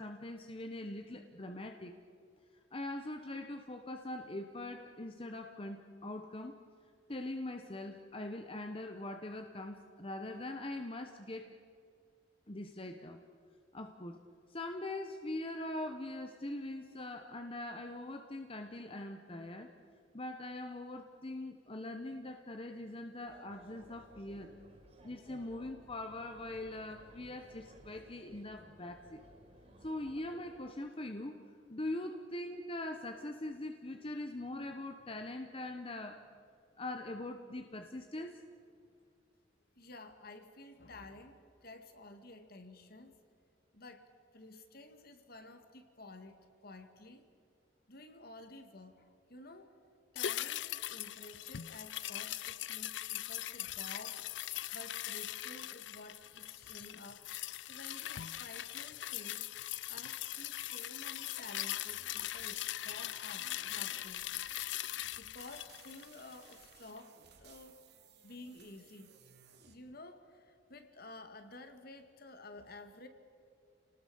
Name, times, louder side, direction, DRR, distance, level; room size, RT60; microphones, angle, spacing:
voice 1, 0.0-1.9 2.7-6.6 7.1-11.6 12.5-13.2 13.7-14.2 14.5-19.7 20.1-24.5 25.0-29.2 29.8-36.2 36.8-38.4, left 1 dB, 30° left, 5 dB, 1.1 m, -42 dB
sound 1, 23.3-30.7, equal, 35° right, 4.4 m, -59 dB
voice 2, 39.8-43.2 43.7-47.2 47.9-49.8 50.1-54.2 54.7-57.3 57.7-59.5 59.9-64.3 65.2-67.8 68.2-69.1 69.7-73.1, left 2 dB, 55° left, 7 dB, 2.1 m, -52 dB
sound 2, 50.2-66.7 67.0-67.1, left 13 dB, 70° left, 0.5 m, -41 dB
sound 3, 61.8-69.7, right 6 dB, 60° right, 2.6 m, -61 dB
29.5 x 19.0 x 7.1 m, 2.5 s
head